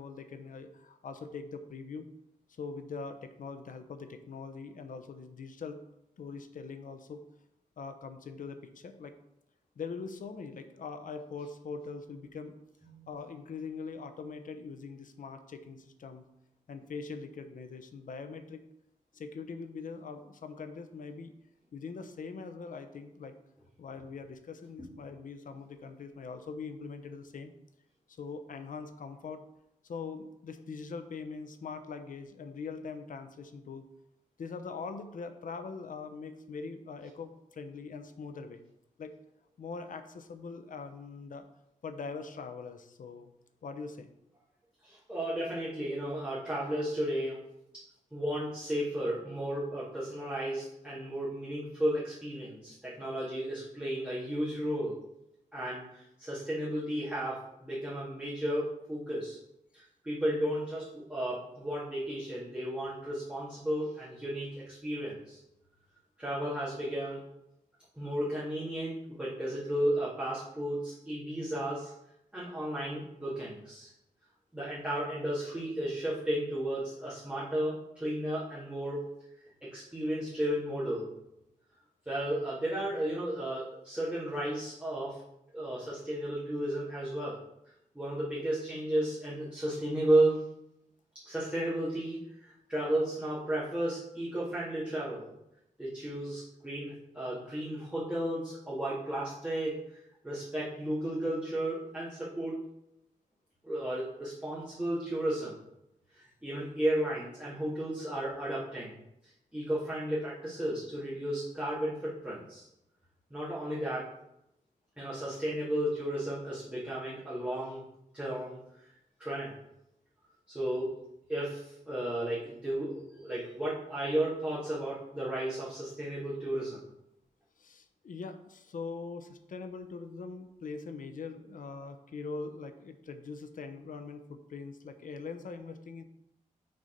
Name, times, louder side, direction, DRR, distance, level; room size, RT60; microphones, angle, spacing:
voice 1, 0.0-2.1 2.6-5.8 6.2-7.2 7.8-9.1 9.8-12.5 13.1-16.2 16.7-18.7 19.1-21.3 21.7-23.3 23.8-27.5 28.1-29.4 29.8-33.8 34.4-38.6 39.0-39.1 39.6-41.5 41.8-43.3 43.6-44.1 127.6-136.0, left 4 dB, 70° left, 9 dB, 0.7 m, -42 dB
voice 2, 44.8-47.4 47.7-47.8 48.1-55.0 55.5-59.4 59.7-65.4 66.2-67.2 68.0-71.9 72.3-73.9 74.5-79.1 79.6-81.1 82.1-85.2 85.5-87.4 87.9-90.4 91.3-95.3 95.8-100.0 100.2-102.6 103.6-105.6 106.1-108.9 109.5-112.7 113.3-114.1 115.0-117.8 118.1-118.6 119.2-119.5 120.5-120.9 121.3-126.8, right 1 dB, 10° right, -10 dB, 2.0 m, -33 dB
6.8 x 4.1 x 5.1 m, 0.83 s
wide cardioid pair, 110°, 14 cm